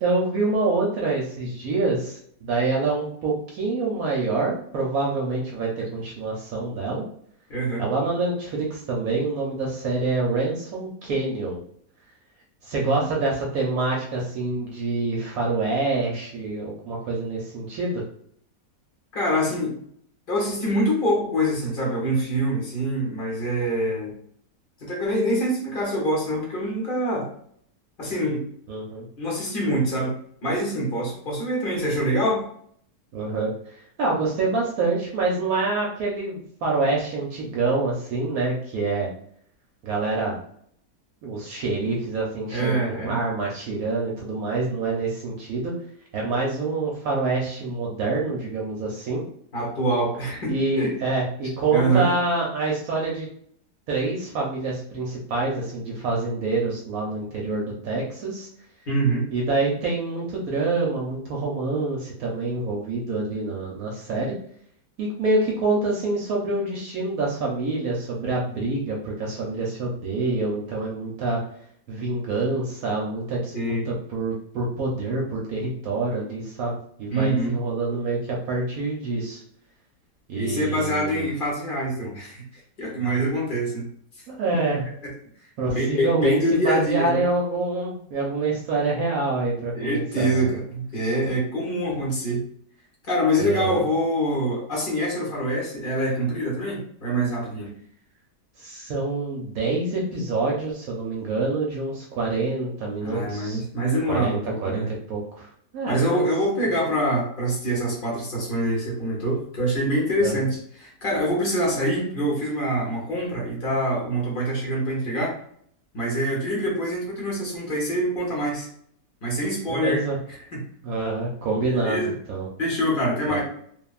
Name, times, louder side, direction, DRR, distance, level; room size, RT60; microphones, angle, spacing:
voice 1, 0.0-7.0 7.8-11.6 12.6-18.0 28.7-29.1 33.1-39.1 39.8-40.4 41.2-45.7 46.1-49.2 50.5-53.3 53.9-58.5 59.3-64.3 65.0-71.4 71.9-79.4 80.3-81.3 84.3-84.9 85.6-90.5 93.4-93.8 98.6-103.6 104.1-105.5 105.7-106.2 110.2-110.4 119.7-120.2 120.8-122.5 123.3-123.4, right 3 dB, 65° right, -2 dB, 0.9 m, -26 dB
voice 2, 7.5-7.8 12.7-13.0 19.1-19.8 20.3-24.2 24.8-27.3 28.0-28.4 29.2-30.1 30.4-32.5 42.5-43.2 49.5-50.9 51.7-52.1 58.9-59.3 73.5-73.9 77.1-77.6 80.3-82.4 82.8-83.9 85.0-85.1 85.7-87.3 89.7-92.5 93.0-97.7 103.0-104.9 105.9-115.3 115.9-118.7 119.2-120.6 121.6-122.1 122.6-123.4, right 1 dB, 45° left, -3 dB, 0.7 m, -25 dB
3.0 x 2.2 x 2.3 m, 0.64 s
omnidirectional pair, 1.8 m